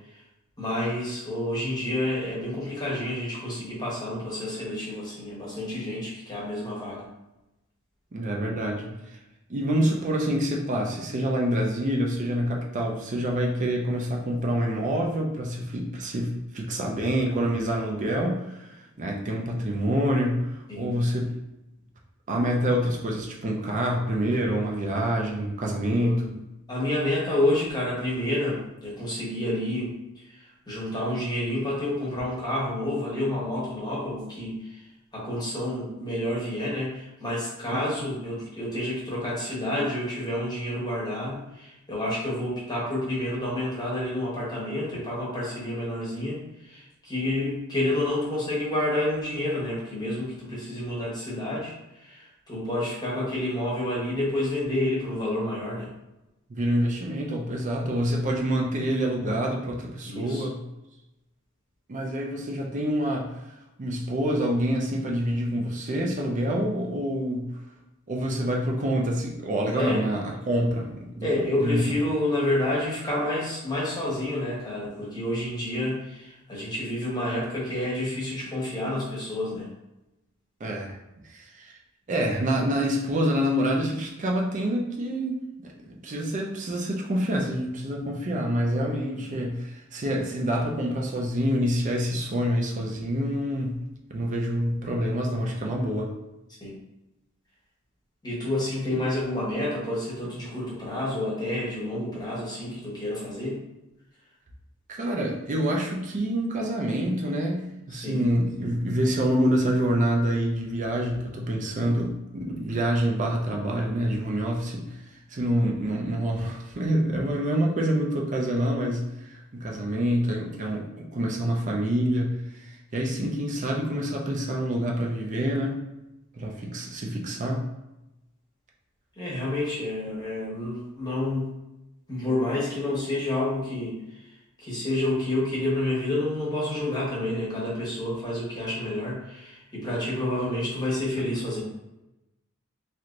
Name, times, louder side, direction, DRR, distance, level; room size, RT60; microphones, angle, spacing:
voice 1, 0.6-7.0 20.7-20.9 25.9-26.3 26.7-34.8 35.1-55.9 60.0-60.5 69.7-70.0 71.2-79.7 89.1-89.3 96.6-96.7 98.2-103.6 107.9-108.2 129.2-131.5 132.1-134.2 134.6-141.6, left 1 dB, 20° left, -6 dB, 1.0 m, -29 dB
voice 2, 8.1-9.0 9.5-21.4 22.3-26.3 37.7-37.8 56.5-60.6 61.9-63.3 63.8-67.5 68.1-71.8 80.6-81.0 81.3-81.8 82.1-93.8 94.1-96.1 104.9-114.9 115.3-125.8 126.4-127.7, equal, 35° right, 0 dB, 0.4 m, -27 dB
3.2 x 2.8 x 2.5 m, 0.94 s
head